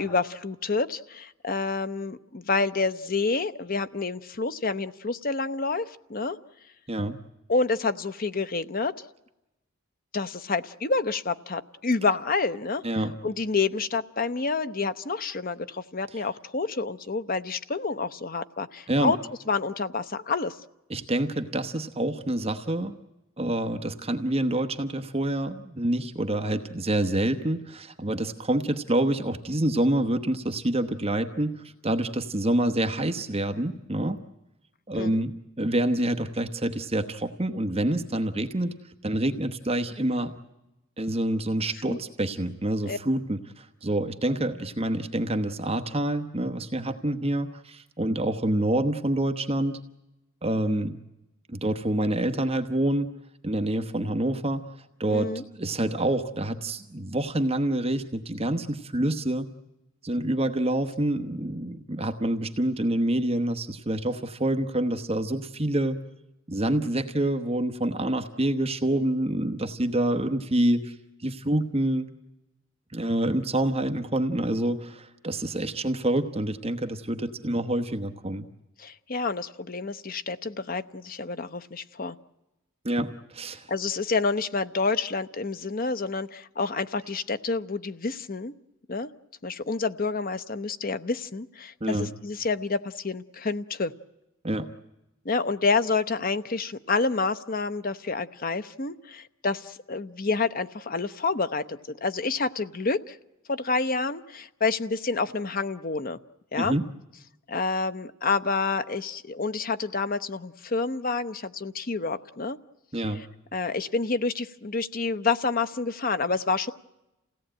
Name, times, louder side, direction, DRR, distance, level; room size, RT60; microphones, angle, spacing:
voice 1, 0.0-6.4 7.5-8.9 10.1-12.8 13.2-19.2 19.5-20.6 35.0-35.2 41.9-42.0 42.9-43.0 55.1-55.4 78.8-82.2 83.7-88.5 88.9-89.1 89.4-93.9 95.2-103.2 103.5-106.2 106.5-106.8 107.5-112.6 113.5-116.7, left 4 dB, 45° left, 11 dB, 0.8 m, -28 dB
voice 2, 12.8-13.1 16.1-16.2 18.9-19.1 20.9-23.0 23.4-34.2 34.9-38.7 39.0-40.3 41.0-49.8 50.4-51.0 51.5-53.1 53.4-54.7 55.0-59.5 60.0-66.0 66.5-70.9 71.2-72.1 72.9-78.5 82.8-83.7 91.8-92.1 94.4-94.7 106.6-106.9 112.9-113.2, right 1 dB, 30° right, 7 dB, 1.0 m, -27 dB
28.5 x 17.5 x 8.9 m, 0.97 s
head